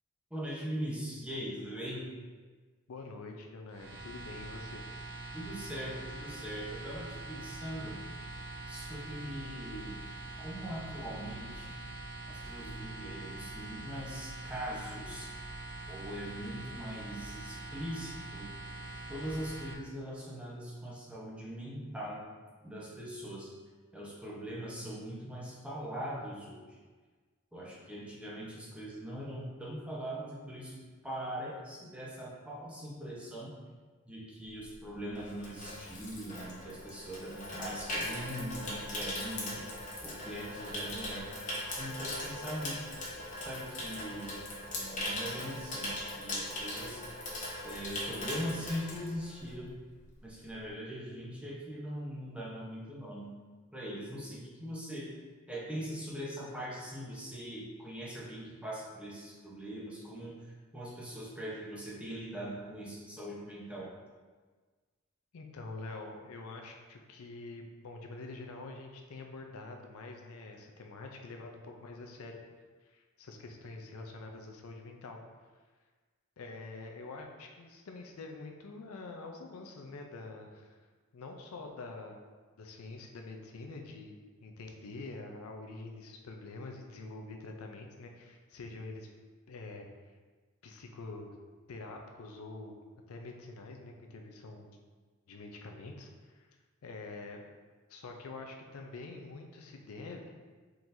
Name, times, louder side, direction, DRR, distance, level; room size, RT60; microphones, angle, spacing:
voice 1, 0.3-2.0 5.3-8.0 8.7-10.1 10.4-11.7 12.3-15.3 15.9-18.5 19.1-22.2 22.6-23.5 23.9-26.7 27.5-33.5 34.1-39.6 40.0-41.3 41.7-42.9 43.4-44.4 44.7-47.0 47.6-49.8 50.2-53.3 53.7-55.1 55.5-63.9, equal, 5° right, -5 dB, 0.8 m, -41 dB
voice 2, 2.9-4.9 65.3-72.4 72.9-75.2 76.4-80.8 81.1-82.2 82.6-89.1 89.5-89.9 90.6-91.3 91.7-92.8 93.1-94.8 95.3-96.5 96.8-97.4 97.9-100.3, left 3 dB, 85° left, 3 dB, 0.5 m, -46 dB
sound 1, 3.7-19.7, right 2 dB, 55° right, 0.5 m, -44 dB
Water tap faucet / Sink (filling or washing), 34.6-49.7 50.0-50.3, left 1 dB, 35° left, 0.9 m, -40 dB
4.4 x 3.8 x 2.6 m, 1.4 s
head